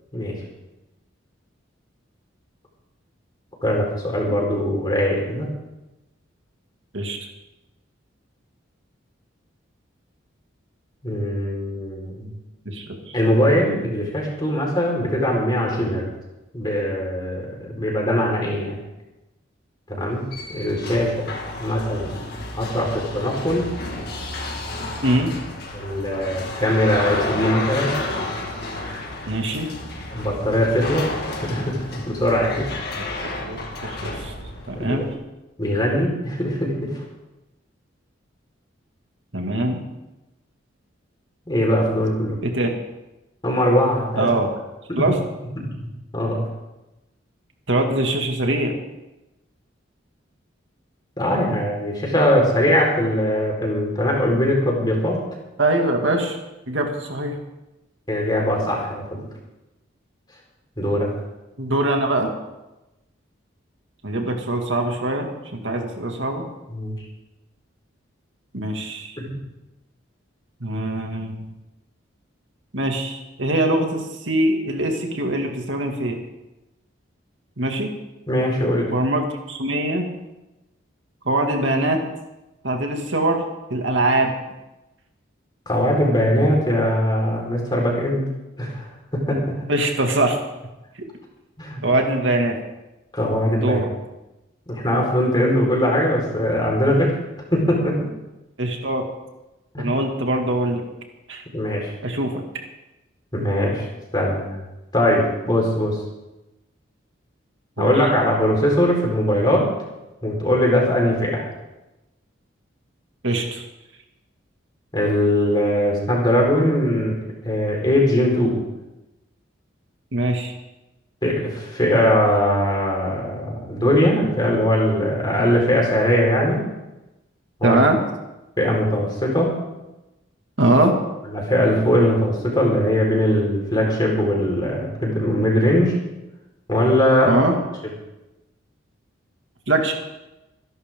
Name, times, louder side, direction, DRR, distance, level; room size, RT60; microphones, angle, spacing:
voice 1, 3.6-5.5 11.0-12.3 13.1-16.1 16.5-18.8 19.9-21.3 21.6-23.7 25.7-27.9 30.1-32.7 34.7-35.0 35.6-36.7 41.5-42.4 43.4-44.3 45.0-45.1 45.6-45.7 46.1-46.4 51.2-55.2 58.1-59.3 60.8-61.1 66.7-66.9 69.2-69.3 78.3-78.9 85.7-88.2 88.6-88.9 89.3-89.4 91.6-91.8 93.1-93.8 94.7-97.1 97.5-98.1 99.7-99.9 101.5-101.9 103.3-103.9 104.1-104.5 104.9-106.0 107.8-109.7 110.2-111.5 114.9-117.1 117.4-118.6 121.2-126.6 127.6-127.8 128.6-129.5 131.3-136.0 136.7-137.3, equal, 20° left, -2 dB, 4.4 m, -21 dB
voice 2, 6.9-7.3 12.7-13.2 25.0-25.3 29.3-29.7 33.2-34.3 34.7-35.1 39.3-39.8 42.4-42.7 44.2-44.5 44.9-45.2 47.7-48.7 55.6-56.4 56.7-57.4 61.6-62.3 64.0-66.5 68.5-69.2 70.6-71.5 72.7-76.2 77.6-77.9 78.9-80.1 81.3-82.0 82.6-83.4 83.7-84.3 89.7-90.4 91.8-92.6 93.5-93.9 98.6-99.0 99.8-100.8 101.3-101.4 102.0-102.3 107.8-108.0 113.2-113.6 120.1-120.5 127.6-128.0 130.6-130.9 137.3-137.6 139.7-139.9, right 1 dB, 70° right, 2 dB, 2.2 m, -22 dB
sound 1, 20.0-35.1, left 2 dB, 55° left, 2.2 m, -31 dB
26.0 x 11.0 x 3.8 m, 0.98 s
head